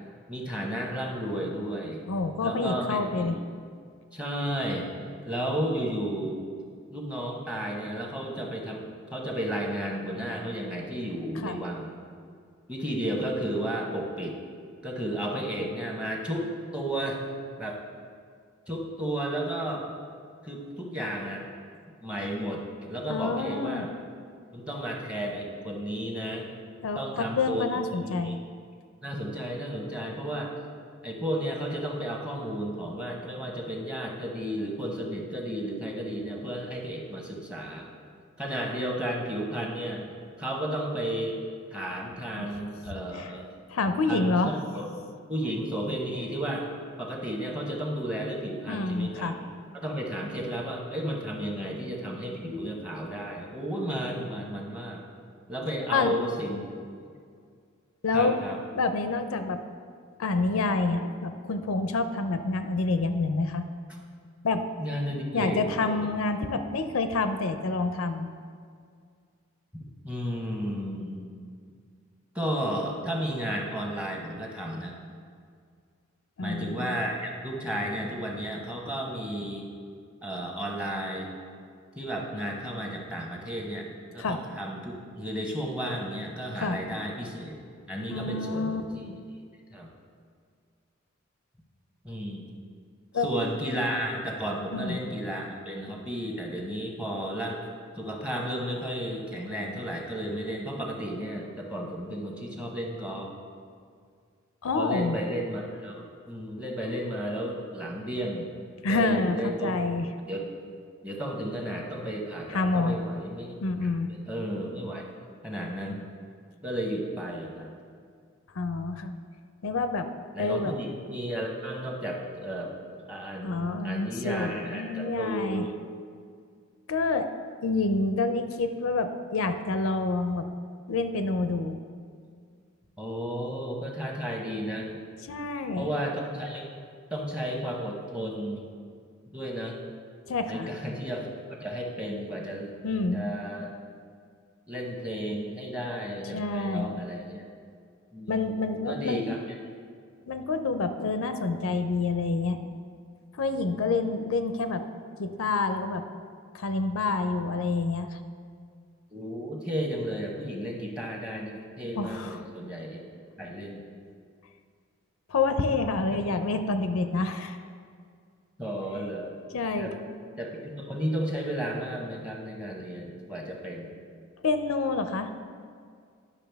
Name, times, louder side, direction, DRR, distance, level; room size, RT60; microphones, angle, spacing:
voice 1, 0.3-2.0 2.4-3.3 4.1-4.9 5.2-6.4 6.9-12.0 12.7-14.4 14.8-17.2 17.6-17.8 18.7-19.8 20.4-21.5 22.0-23.9 24.5-26.5 26.9-28.3 29.0-30.5 31.0-37.9 38.4-40.1 40.4-41.4 41.7-43.5 44.1-44.9 45.3-46.7 47.0-49.4 49.7-55.0 55.5-56.7 58.1-58.6 64.8-66.0 70.0-71.2 72.3-74.9 76.4-79.7 80.2-81.3 81.9-83.9 84.1-87.5 87.9-89.1 89.7-89.9 92.0-92.4 93.1-97.6 98.0-103.3 104.7-108.5 108.9-109.7 110.3-110.4 111.0-115.1 115.4-116.0 116.6-117.7 120.3-122.7 123.1-125.7 133.0-134.9 135.8-136.7 137.1-138.6 139.3-139.8 140.5-141.3 141.6-142.7 143.1-143.7 144.7-147.4 148.1-148.6 148.9-149.4 153.7-153.9 159.1-163.0 163.4-163.8 166.1-166.2 168.6-169.4 169.8-169.9 170.4-174.0, equal, 5° right, -1 dB, 1.0 m, -33 dB
voice 2, 2.1-3.4 11.4-11.6 23.1-23.9 26.8-28.4 42.3-42.5 43.1-43.3 43.7-44.6 48.7-49.4 55.9-56.2 58.0-58.4 58.7-59.6 60.2-63.6 64.4-64.6 65.3-68.3 76.4-77.0 84.2-84.4 86.6-86.8 88.1-88.8 89.1-89.2 93.1-93.3 94.7-95.0 104.6-105.2 108.8-110.1 112.5-113.0 113.6-114.1 118.6-119.1 119.6-120.1 120.4-120.7 123.4-125.7 126.9-127.3 127.6-130.4 130.9-131.8 135.3-135.9 140.3-140.7 142.8-143.3 146.3-147.0 148.3-149.2 150.3-152.6 153.3-154.8 155.2-156.0 156.5-158.2 161.9-162.4 165.3-167.6 169.5-170.0 174.4-175.3, left 3 dB, 85° left, 9 dB, 0.5 m, -28 dB
10.5 x 5.8 x 3.4 m, 2.1 s
head